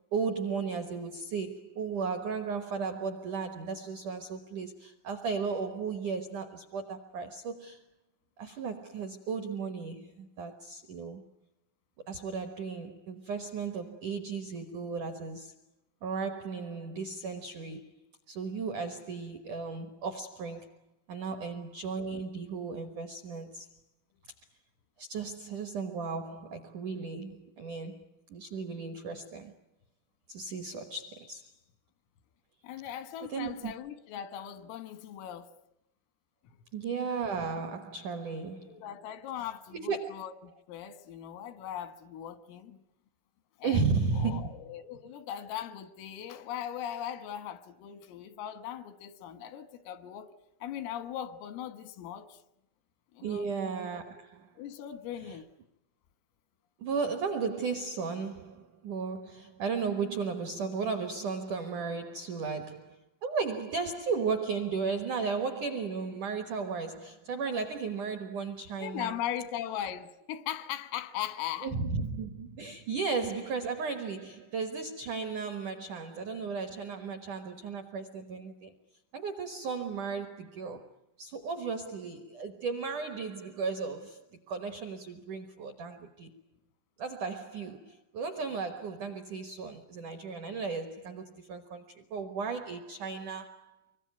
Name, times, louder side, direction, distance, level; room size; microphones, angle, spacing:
voice 1, 0.1-7.8 8.4-11.2 12.1-15.5 16.0-17.9 18.3-20.7 21.1-23.7 25.0-29.5 30.3-31.5 33.3-33.7 36.7-38.9 39.4-40.1 43.6-44.5 53.2-54.6 55.2-55.4 56.8-69.1 71.6-78.7 79.1-80.9 81.2-86.3 87.0-93.8, right 5 dB, 80° right, 1.8 m, -35 dB
voice 2, 32.6-35.5 38.7-42.8 43.6-43.8 44.1-50.3 50.6-52.4 53.1-53.5 54.6-55.5 68.8-71.7, left 10 dB, 90° left, 4.1 m, -39 dB
26.0 x 23.0 x 9.4 m
omnidirectional pair, 5.8 m